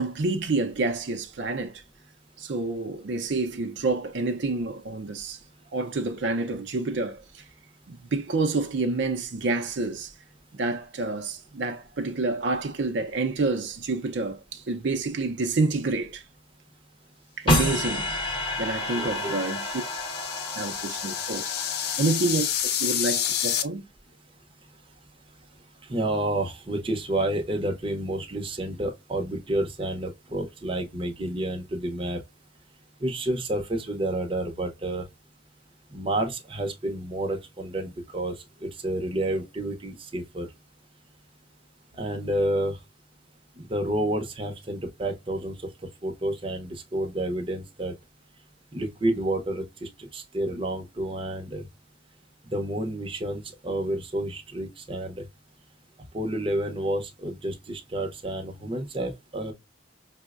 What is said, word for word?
completely a gaseous planet. So they say if you drop anything on this onto the planet of Jupiter, because of the immense gases, that uh, s- that particular article that enters Jupiter will basically disintegrate. Amazing when I think of uh, Jupiter gravitational force. Anything else that you would like to talk on? Uh, which is why uh, that we mostly send uh, orbiters and uh, probes like Magellan to the map, which just surface with the radar. But uh, Mars has been more exponent because its uh, reliability is safer, and uh, the rovers have sent back thousands of the photos and discovered the evidence that liquid water exists there long too. And uh, the moon missions uh, were so historic, and Apollo eleven was uh, just the start, and humans have uh,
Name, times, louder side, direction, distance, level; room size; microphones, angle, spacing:
voice 1, 0.0-1.8 2.4-5.4 5.7-7.4 7.9-10.1 10.5-16.2 17.4-18.1 18.6-19.8 20.6-21.5 22.0-22.5 22.8-23.8, right 3 dB, 70° right, 0.5 m, -28 dB
sound 1, 17.5-22.7, left 1 dB, 30° left, 0.9 m, -29 dB
sound 2, 18.5-23.6, left 9 dB, 60° left, 0.5 m, -30 dB
voice 2, 18.9-19.3 25.9-32.2 33.0-35.0 35.9-38.3 38.6-40.5 41.9-42.8 43.6-45.6 46.0-47.9 48.7-51.7 52.5-55.3 56.1-59.5, right 1 dB, 30° right, 0.7 m, -30 dB
5.3 x 2.1 x 2.4 m
head